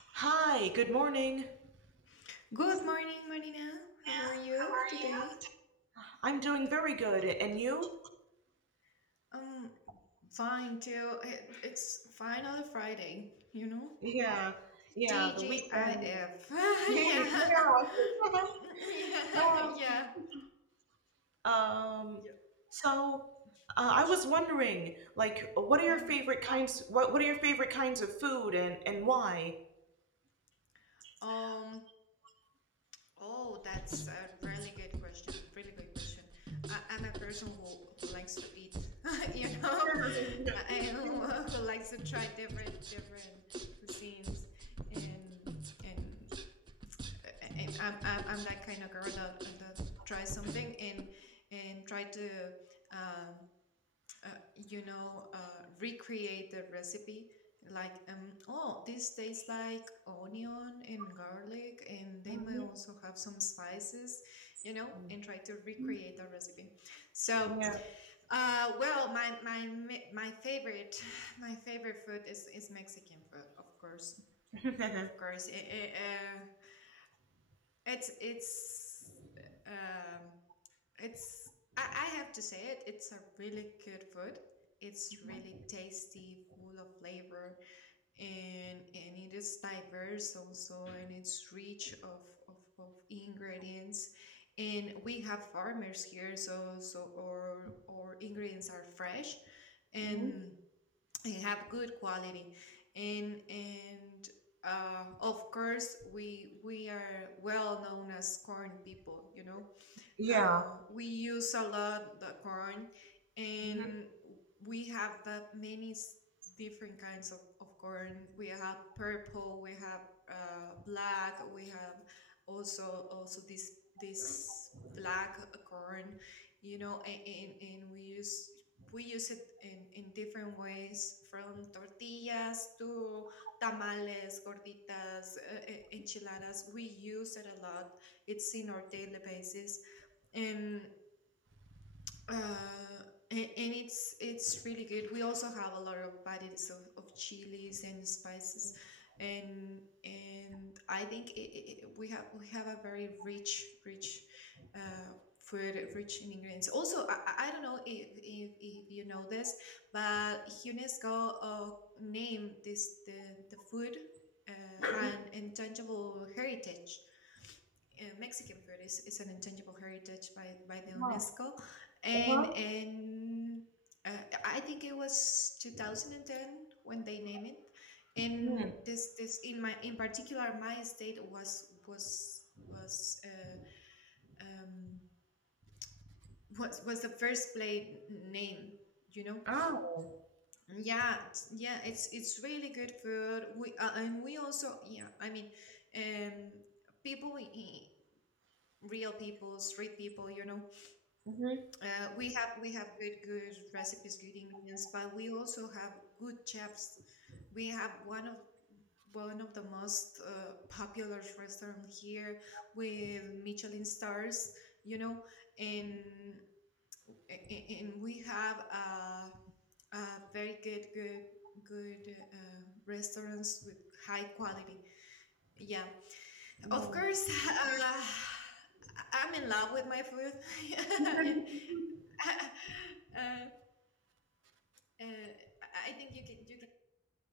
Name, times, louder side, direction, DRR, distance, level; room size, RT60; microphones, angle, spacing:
voice 1, 0.0-1.5 4.0-4.3 4.6-5.3 6.0-7.9 14.0-14.5 15.0-16.1 16.9-18.5 18.8-19.7 21.4-22.2 22.7-23.2 23.8-24.9 25.2-29.5 39.8-41.3 50.1-50.2 62.3-62.7 64.9-65.1 65.8-66.0 67.5-67.8 74.5-75.1 85.2-85.4 100.0-100.3 110.2-110.6 113.6-113.9 124.2-124.4 124.7-125.0 148.6-148.7 165.0-165.1 170.9-171.2 172.1-172.5 178.4-178.7 182.7-182.8 189.5-190.1 201.3-201.6 203.8-203.9 226.6-227.0 231.1-231.4 231.7-232.0, right 4 dB, 85° right, 7 dB, 0.8 m, -33 dB
voice 2, 2.1-5.4 9.3-10.0 10.3-13.3 13.5-13.9 14.4-14.6 15.1-18.2 18.6-20.5 22.1-22.3 25.9-26.1 31.2-31.8 33.2-43.4 43.8-45.5 45.8-46.3 47.2-49.8 50.1-52.5 52.9-53.5 54.1-57.3 57.6-73.5 73.8-74.1 74.9-77.1 77.9-79.0 79.6-80.3 81.0-81.5 81.8-84.4 84.8-92.2 92.5-100.6 101.2-104.3 104.6-116.1 116.5-117.4 117.8-123.7 124.0-124.7 125.0-125.5 125.7-128.5 128.9-140.1 140.3-140.9 142.3-155.1 155.5-163.5 163.7-164.0 164.5-167.6 168.0-173.6 174.0-182.4 182.7-185.0 186.5-188.7 189.1-189.7 190.7-196.6 197.0-197.8 198.8-200.9 201.8-208.4 208.7-216.4 217.3-219.4 219.9-221.2 221.5-225.3 225.6-228.7 229.0-231.7 232.2-233.5 235.0-236.7, left 4 dB, 90° left, 8 dB, 1.0 m, -42 dB
sound 1, 33.6-51.0, right 2 dB, 25° right, 0.4 m, -45 dB
10.5 x 9.0 x 3.3 m, 0.89 s
head